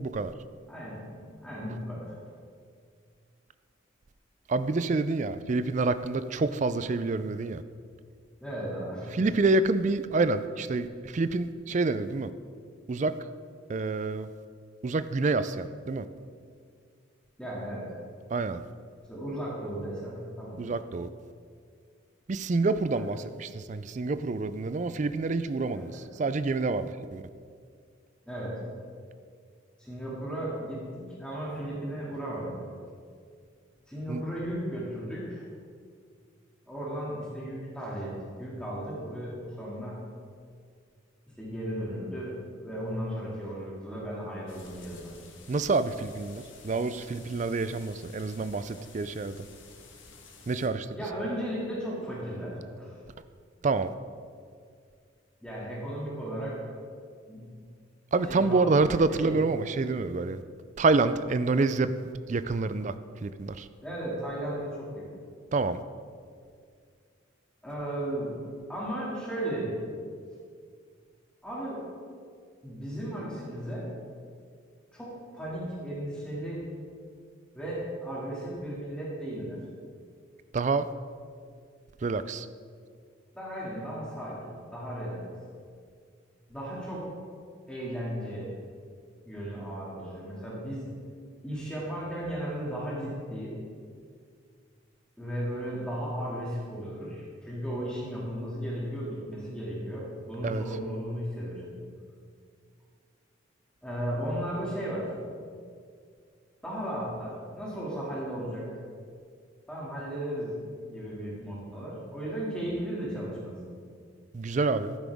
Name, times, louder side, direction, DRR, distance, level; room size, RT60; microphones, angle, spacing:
voice 1, 0.0-0.3 4.5-7.6 9.1-12.3 12.9-13.2 13.7-14.3 14.8-16.1 18.3-18.6 20.6-21.1 22.3-27.2 34.1-34.2 45.5-49.5 50.5-50.9 53.6-53.9 58.1-60.4 60.8-63.0 63.2-63.7 65.5-65.8 80.5-80.9 82.0-82.5 100.4-100.6 114.3-115.0, right 3 dB, 35° right, 13 dB, 0.4 m, -27 dB
voice 2, 0.7-2.2 8.4-9.1 17.4-17.9 19.1-20.7 25.7-26.2 28.3-28.6 29.8-32.5 33.9-35.4 36.7-40.0 41.4-45.1 50.9-52.9 55.4-56.6 57.3-57.5 58.3-59.4 63.8-65.1 67.6-68.4 68.7-69.8 71.4-71.9 72.6-73.9 74.9-76.6 77.5-79.6 83.3-85.3 86.5-87.2 87.7-88.6 89.3-90.9 91.4-93.6 95.2-101.8 103.8-105.1 106.6-108.7 109.7-110.6 110.8-113.6, equal, 5° left, -6 dB, 2.3 m, -35 dB
sound 1, 44.5-50.7, left 4 dB, 75° left, 1.4 m, -52 dB
12.0 x 9.9 x 3.5 m, 2.1 s
head